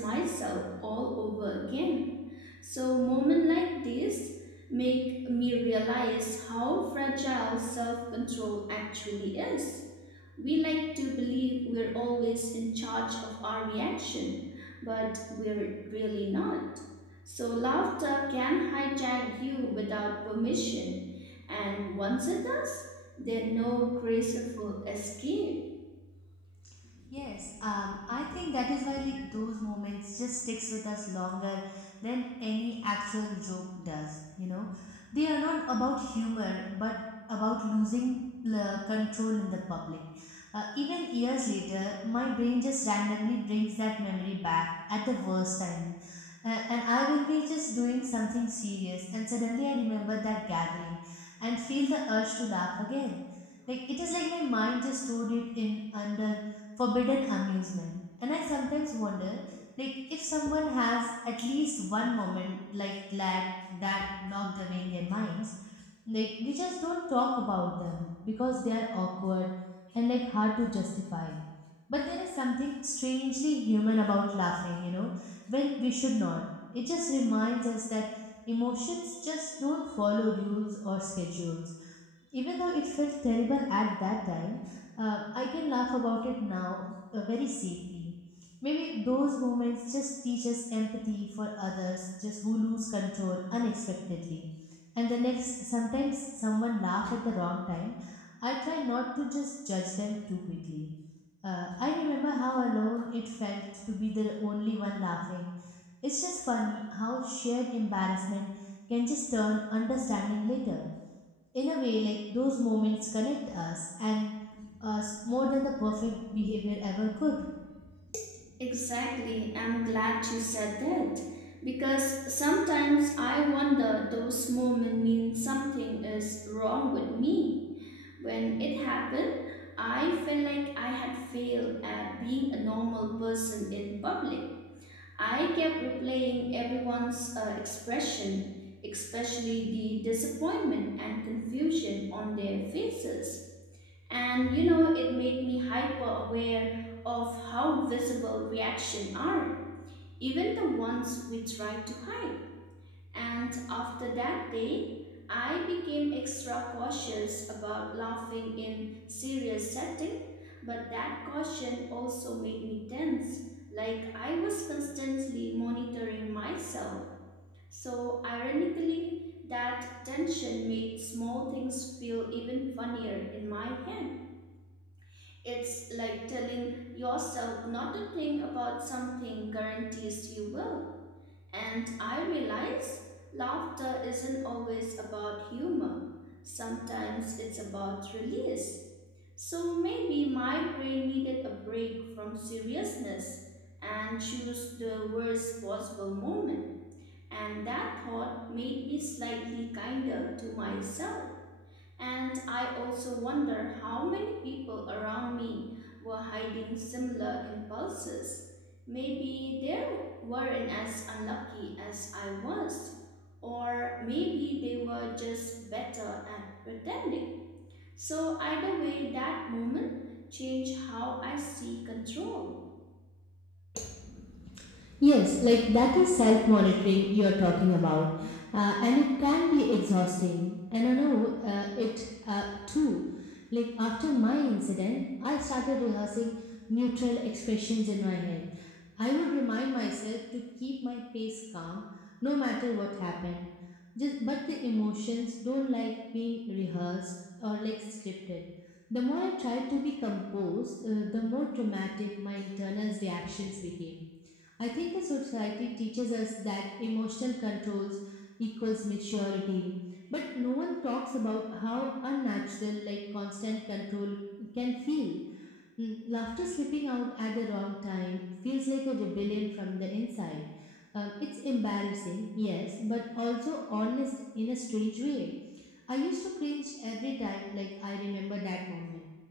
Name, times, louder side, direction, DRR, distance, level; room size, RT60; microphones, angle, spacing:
voice 1, 0.0-9.8 10.1-16.7 17.3-22.8 23.2-25.6 26.9-27.0 27.3-27.6 29.1-29.2 114.6-114.7 118.0-118.1 118.6-134.4 134.8-138.4 138.8-143.4 144.1-149.6 149.9-152.4 153.1-154.8 155.3-163.4 163.7-167.0 167.7-174.1 175.1-180.9 181.5-183.0 183.3-186.0 186.4-188.8 189.4-193.3 193.8-196.6 197.3-201.3 202.0-208.4 208.9-212.9 213.4-217.3 218.0-219.9 220.3-222.6 224.0-224.5 224.8-224.9, right 1 dB, 10° right, -3 dB, 1.0 m, -33 dB
voice 2, 27.1-37.0 37.3-53.2 53.7-56.4 56.8-69.5 69.9-71.4 71.9-76.5 76.7-78.1 78.5-82.0 82.3-88.1 88.6-94.5 94.9-100.9 101.4-105.8 106.0-108.5 108.9-110.9 111.5-114.3 114.8-117.5 118.1-118.2 223.7-223.9 224.6-241.8 242.2-243.5 244.0-247.1 247.4-248.5 248.9-254.1 254.6-259.7 260.1-274.1 274.4-275.3 275.9-279.1, left 2 dB, 15° left, 0 dB, 0.4 m, -32 dB
6.9 x 2.9 x 2.5 m, 1.3 s
cardioid pair, 80°, 37 cm